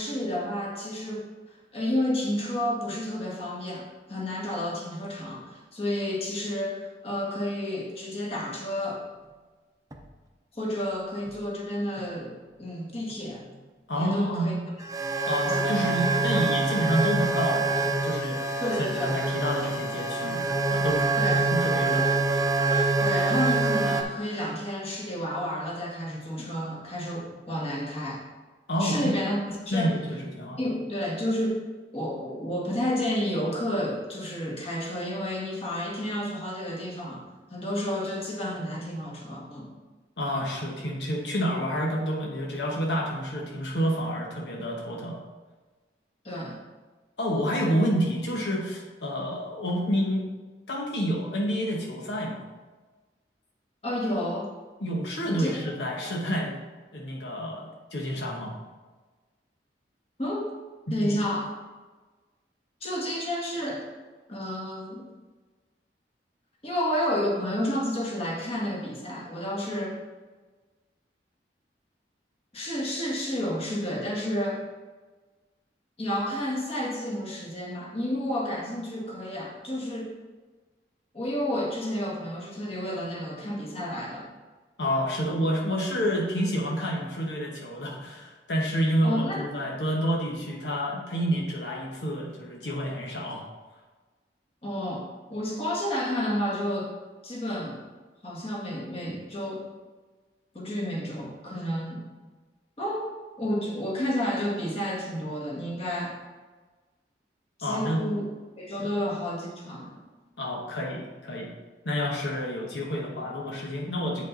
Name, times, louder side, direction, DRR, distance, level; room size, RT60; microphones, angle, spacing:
voice 1, 0.0-9.0 10.5-13.5 14.0-14.6 15.5-15.8 18.6-19.2 21.2-21.4 23.0-28.2 28.8-29.4 29.7-29.9 30.6-31.6 31.9-39.8 46.2-46.6 53.8-54.5 55.2-55.5 56.0-56.1 60.2-60.5 60.9-61.5 62.8-63.8 64.3-65.1 66.6-70.0 72.5-74.6 76.0-80.1 81.1-84.3 89.0-89.4 94.6-96.9 97.2-97.8 98.2-99.7 100.5-102.0 102.8-106.2 107.6-108.3 108.6-110.0, left 1 dB, 35° left, -3 dB, 1.7 m, -31 dB
sound 1, 9.9-10.0 11.3-11.4 12.0-12.1 13.1-13.2 14.8-24.0, right 3 dB, 20° right, 0.7 m, -25 dB
voice 2, 13.9-14.6 15.3-20.4 20.7-21.0 21.3-22.1 28.7-29.1 29.7-30.6 40.2-45.2 47.2-50.3 50.7-52.4 54.8-56.6 56.9-58.5 60.9-61.2 84.8-93.4 107.6-108.1 110.4-111.5 111.8-114.3, equal, 80° left, -2 dB, 1.2 m, -29 dB
8.1 x 5.2 x 4.0 m, 1.3 s
head